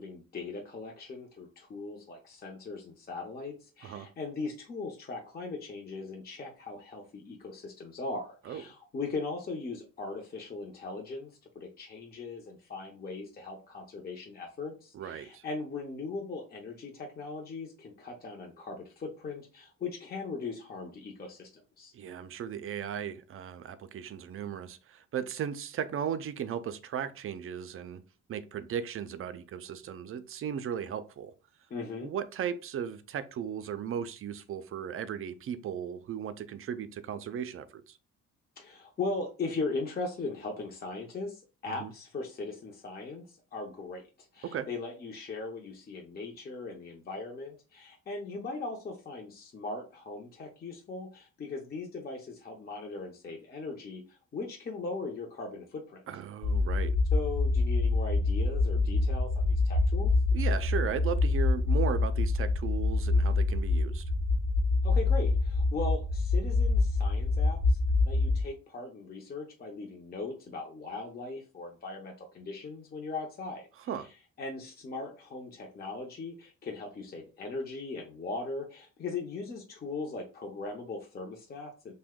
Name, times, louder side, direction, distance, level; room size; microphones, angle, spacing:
voice 1, 0.0-21.5 21.8-21.9 31.7-32.1 38.6-44.1 44.3-56.0 57.1-60.1 64.8-67.8 68.1-73.7 74.0-74.1 74.4-81.9, left 3 dB, 30° left, 0.6 m, -39 dB
voice 2, 14.9-15.4 21.9-28.0 28.3-31.3 32.0-38.0 41.7-41.9 44.5-44.7 56.1-56.9 60.3-64.0 73.8-74.1, right 8 dB, 45° right, 0.4 m, -36 dB
sound 1, 56.4-68.4, left 3 dB, 70° left, 0.7 m, -26 dB
2.6 x 2.2 x 3.5 m
cardioid pair, 90°, 30 cm